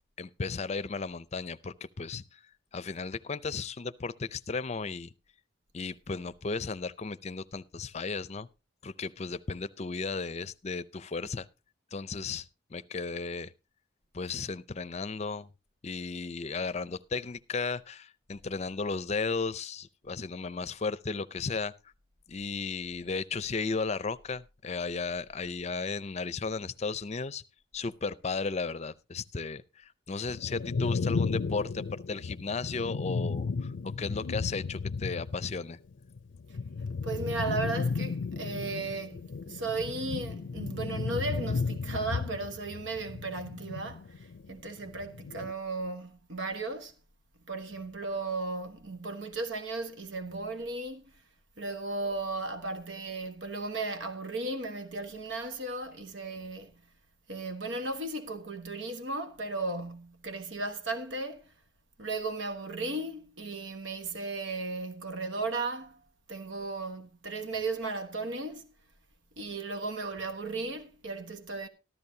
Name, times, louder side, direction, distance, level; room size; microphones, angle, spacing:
voice 1, 0.2-2.4 2.7-5.1 5.7-8.5 8.8-11.5 11.9-13.5 14.1-15.5 15.8-21.7 22.3-27.4 27.7-33.7 34.0-35.8, left 4 dB, 35° left, 0.5 m, -35 dB
sound 1, 30.3-35.6 35.9-44.5 44.8-45.5, left 4 dB, 85° left, 0.5 m, -34 dB
voice 2, 37.0-39.2 39.5-46.9 47.5-51.0 51.6-56.7 57.3-61.4 62.0-66.0 66.3-68.7 69.4-71.7, right 3 dB, 85° right, 1.3 m, -35 dB
14.0 x 12.5 x 2.7 m
head